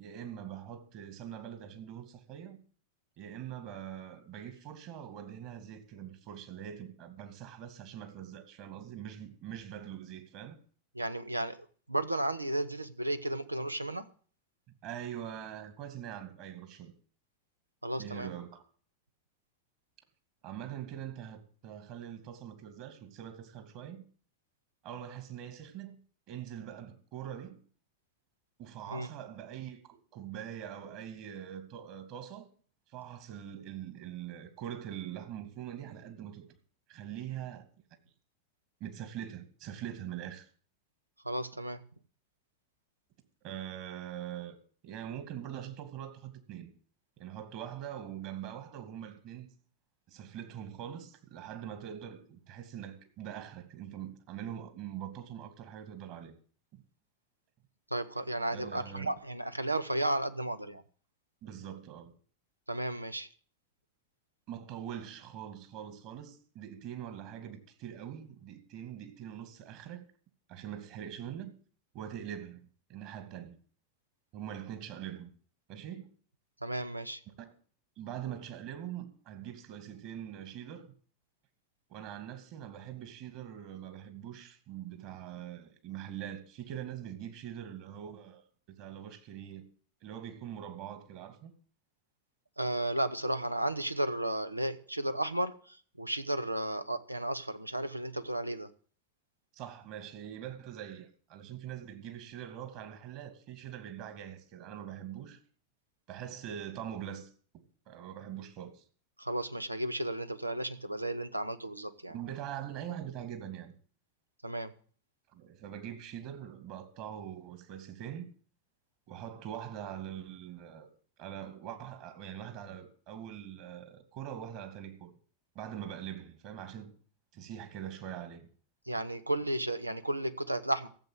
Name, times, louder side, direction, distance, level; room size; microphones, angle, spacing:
voice 1, 0.0-2.6 3.2-10.6 14.8-16.9 18.0-18.6 20.4-24.0 24.8-26.0 26.3-27.6 28.6-32.5 32.9-36.5 36.9-37.7 38.8-40.5 43.4-44.6 44.8-46.7 47.2-49.5 50.1-56.3 56.7-56.8 58.5-59.2 61.4-62.1 64.5-70.0 70.5-71.5 71.9-73.6 74.3-75.3 75.7-76.1 77.4-77.5 78.0-80.9 81.9-88.4 88.8-89.6 90.0-91.5 99.5-105.4 106.1-107.3 107.9-108.8 112.1-113.8 115.3-118.3 119.1-120.9 121.2-125.1 125.5-127.0 127.3-128.4, right 10 dB, 45° right, 2.6 m, -43 dB
voice 2, 10.9-11.6 11.9-14.0 17.8-18.3 28.9-29.1 41.2-41.8 57.9-60.8 62.7-63.3 76.6-77.2 92.6-98.7 109.2-112.1 114.4-114.7 128.9-130.9, right 1 dB, 85° right, 1.0 m, -33 dB
14.5 x 7.8 x 8.0 m
figure-of-eight pair, 90°, 0 cm